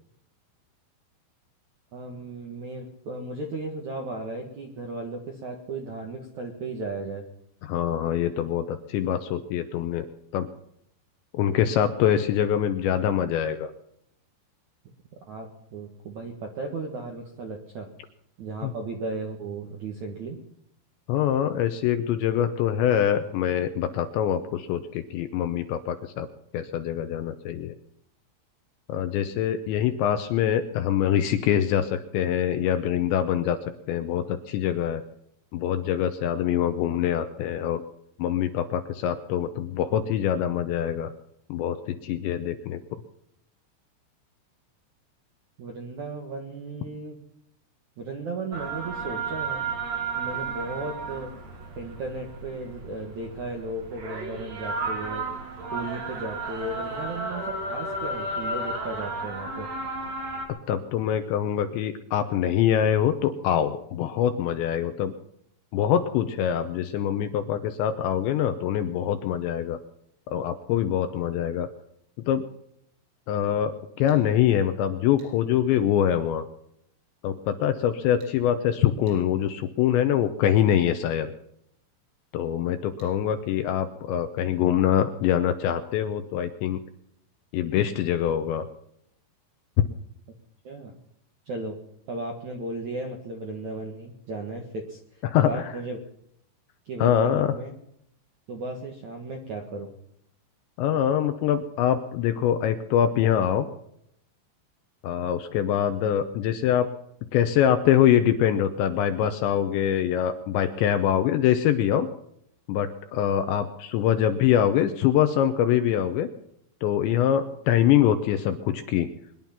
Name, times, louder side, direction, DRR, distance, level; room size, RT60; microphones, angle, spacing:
voice 1, 1.9-7.2 14.8-14.9 15.3-17.9 18.4-20.4 45.6-47.2 48.0-49.6 50.1-51.3 51.8-55.3 55.7-59.7 90.6-91.0 91.5-91.8 92.1-96.0 96.9-97.7 98.5-99.9, right 2 dB, 65° right, 2 dB, 1.9 m, -35 dB
voice 2, 7.6-10.1 10.3-10.5 11.3-13.7 18.6-18.7 21.1-26.3 26.5-27.8 28.9-33.6 33.9-35.0 35.5-37.8 38.2-41.1 41.5-42.8 60.7-65.1 65.7-69.8 70.3-71.7 72.3-72.4 73.3-76.4 77.2-81.3 82.3-86.8 87.5-88.7 95.2-95.7 97.0-97.5 100.8-103.7 105.0-106.9 107.3-112.1 112.7-116.3 116.8-119.1, left 10 dB, 80° left, 8 dB, 2.7 m, -24 dB
sound 1, 48.5-60.5, right 3 dB, 45° right, 2.5 m, -33 dB
sound 2, 74.1-74.3 75.2-75.4 78.2-78.4 79.1-79.2 83.0-83.2, right 3 dB, 90° right, 8.4 m, -56 dB
22.5 x 11.0 x 5.9 m, 0.72 s
omnidirectional pair, 5.9 m